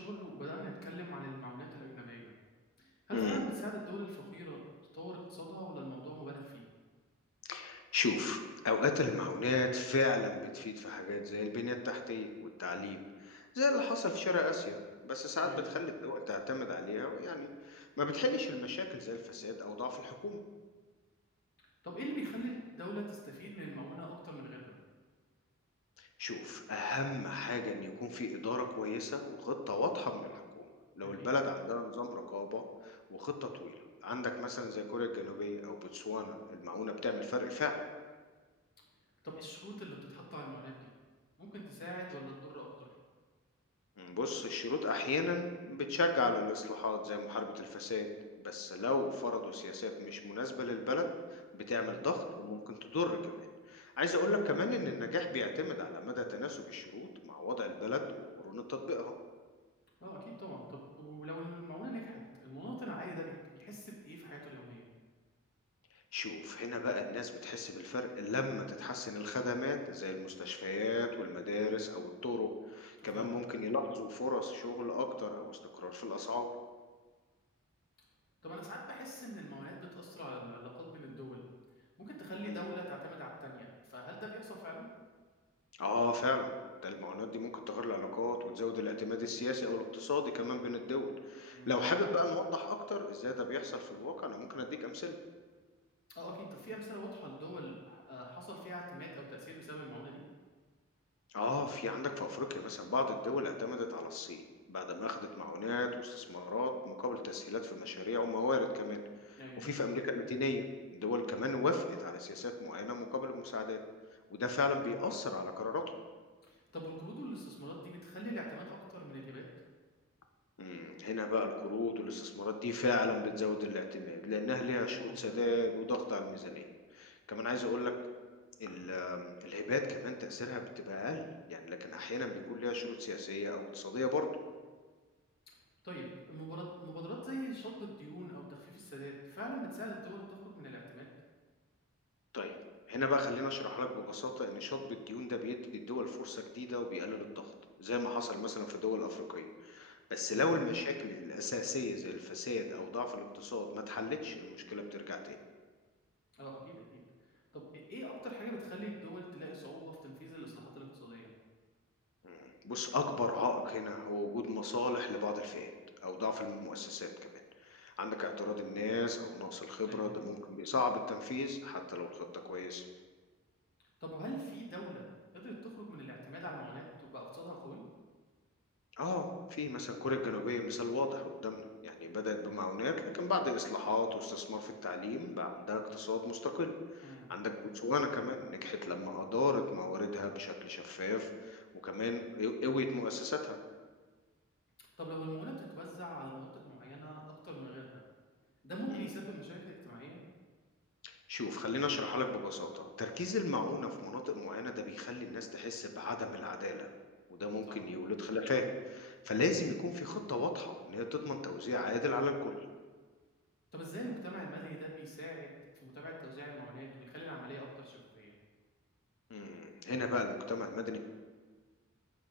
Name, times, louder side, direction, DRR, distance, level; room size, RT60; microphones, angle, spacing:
voice 1, 0.0-2.3 2.8-4.6 4.9-6.7 15.4-15.6 21.8-24.8 31.0-31.3 39.2-40.9 41.4-43.0 51.8-52.0 60.0-64.9 73.0-73.4 78.4-81.5 82.0-84.9 91.5-91.8 96.1-100.2 109.4-109.7 116.5-119.4 124.9-125.4 135.8-141.1 150.3-150.5 156.3-157.0 157.3-161.3 169.8-170.1 174.0-175.1 175.3-177.8 187.0-187.2 195.0-198.0 198.6-200.2 207.7-207.8 213.7-218.3, equal, 50° left, -2 dB, 1.6 m, -44 dB
voice 2, 7.4-8.4 8.6-14.8 15.0-20.4 26.0-30.7 31.0-37.8 44.0-48.1 48.4-59.1 66.1-76.5 82.4-82.6 85.8-86.5 86.8-95.1 101.3-104.4 104.7-109.0 109.3-110.6 110.9-113.8 114.3-115.8 120.6-127.9 128.6-134.3 142.3-142.6 142.9-147.5 147.8-155.4 162.2-165.7 166.0-167.4 167.7-172.8 179.0-193.6 198.9-199.1 201.0-206.9 207.3-212.6 219.3-221.0, left 3 dB, 80° left, 6 dB, 0.7 m, -36 dB
7.6 x 4.6 x 5.2 m, 1.4 s
head